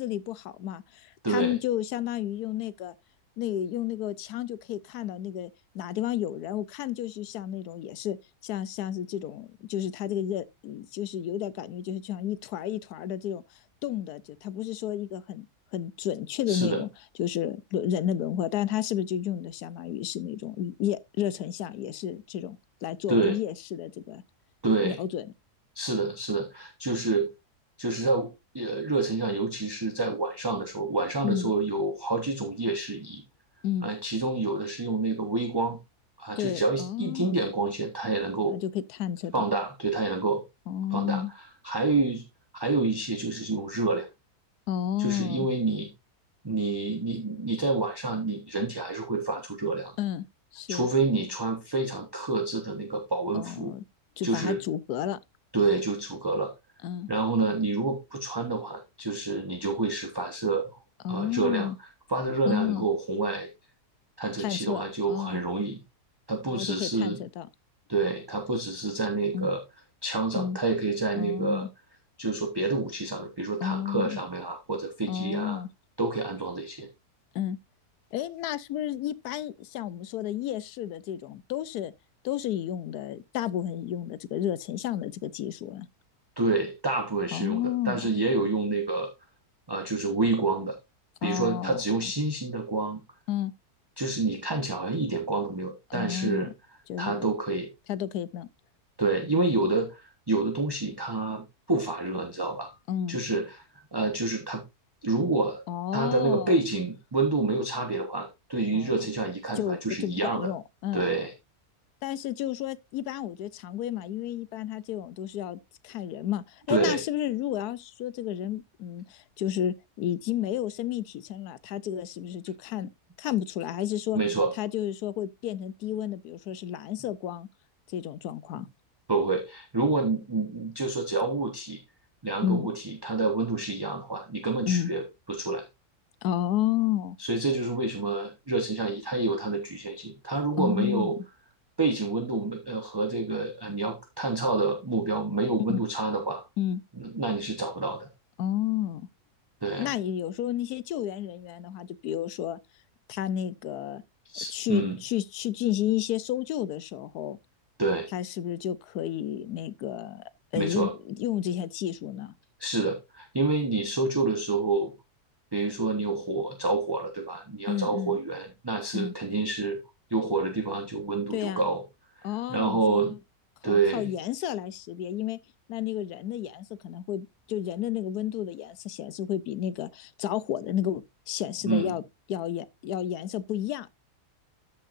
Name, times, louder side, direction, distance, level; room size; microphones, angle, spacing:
voice 1, 0.0-2.9 3.4-5.5 5.7-8.2 8.4-13.4 13.8-15.5 15.7-16.9 17.2-24.2 24.8-25.3 31.2-31.5 33.6-33.9 36.4-37.4 38.5-39.4 40.7-41.3 44.7-45.5 50.0-50.2 50.5-50.9 53.3-53.8 54.2-55.2 56.8-57.1 61.0-61.8 62.5-62.9 64.4-64.8 65.1-65.4 66.5-67.5 69.3-69.5 70.3-70.6 71.2-71.7 73.6-74.2 75.1-75.7 77.3-77.6 78.1-81.9 82.2-85.9 87.3-88.1 91.2-91.8 93.3-93.5 95.9-96.5 96.9-97.2 97.9-98.5 102.9-103.2 105.7-106.6 108.7-109.0 109.5-111.1 112.0-122.9 123.2-124.2 124.6-127.5 127.9-128.7 132.4-132.7 134.7-134.9 136.2-137.2 140.6-141.2 145.7-145.8 146.6-146.8 148.4-149.1 149.8-152.6 153.1-154.0 154.5-157.4 158.1-160.2 160.5-162.3 167.7-168.2 168.9-169.1 171.3-171.7 172.2-173.2 173.6-175.4 175.7-182.0 182.3-183.9, left 11 dB, 75° left, 1.2 m, -31 dB
voice 2, 1.2-1.5 16.5-16.8 23.1-23.4 24.6-25.0 25.7-27.3 27.8-33.2 33.8-35.8 36.2-38.6 39.3-40.4 40.9-41.2 41.6-42.2 42.5-44.1 45.0-45.9 46.4-49.9 50.7-53.7 54.2-54.6 55.5-56.5 57.1-60.7 61.1-61.7 62.1-63.5 64.2-65.8 66.3-67.2 67.9-69.6 70.0-71.7 72.2-75.6 76.0-76.9 86.4-89.1 89.7-90.7 91.2-93.0 94.0-96.5 97.0-97.7 99.0-102.7 103.1-103.6 103.9-104.6 105.0-105.6 105.9-110.5 110.9-111.3 116.7-117.0 124.1-124.5 129.1-131.8 132.2-135.0 135.3-135.6 137.2-141.2 141.8-146.4 147.0-148.1 149.6-149.9 154.3-155.0 157.8-158.1 160.5-160.9 162.6-164.9 165.5-169.8 170.1-171.8 172.2-173.1 173.6-174.1 181.6-181.9, right 3 dB, 20° right, 1.0 m, -28 dB
13.5 x 5.6 x 2.6 m
omnidirectional pair, 1.7 m